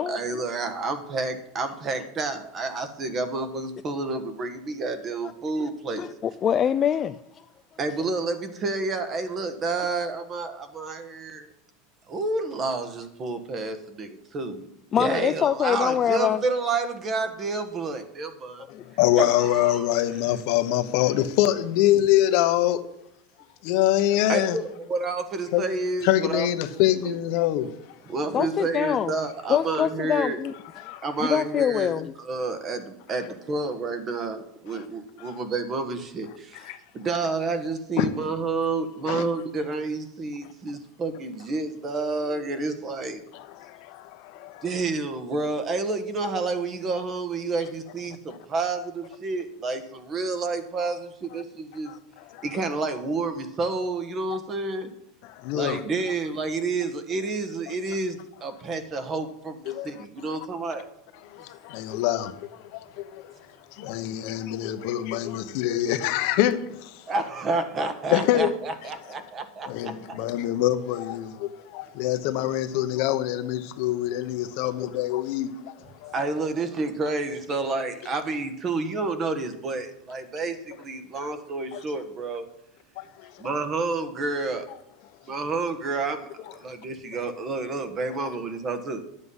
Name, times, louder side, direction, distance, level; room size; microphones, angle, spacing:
voice 1, 0.1-6.1 7.8-11.5 12.1-14.7 15.0-18.6 19.2-19.9 24.3-26.5 27.0-27.2 28.1-30.4 31.0-43.2 44.6-51.9 52.4-54.9 55.5-60.8 67.1-70.3 76.1-82.4 83.4-84.7 85.3-86.3 86.6-89.0, right 3 dB, 25° right, 1.3 m, -29 dB
voice 2, 6.0-7.2 14.9-16.4 28.3-29.1 29.5-30.5 31.3-32.1, left 9 dB, 25° left, 0.3 m, -24 dB
voice 3, 18.7-22.8 23.6-24.6 25.5-25.6 26.0-27.7 30.8-31.0 35.2-35.3 36.5-36.8 38.0-38.1 39.0-39.3 43.3-44.6 48.3-48.4 51.9-52.4 55.2-55.8 59.7-60.0 61.2-63.4 63.7-67.1 68.1-68.6 68.8-68.9 69.7-76.1 81.2-81.3 81.7-81.8 83.0-83.5, left 13 dB, 60° left, 0.9 m, -25 dB
11.0 x 8.1 x 5.5 m
supercardioid pair, 150°, 0 cm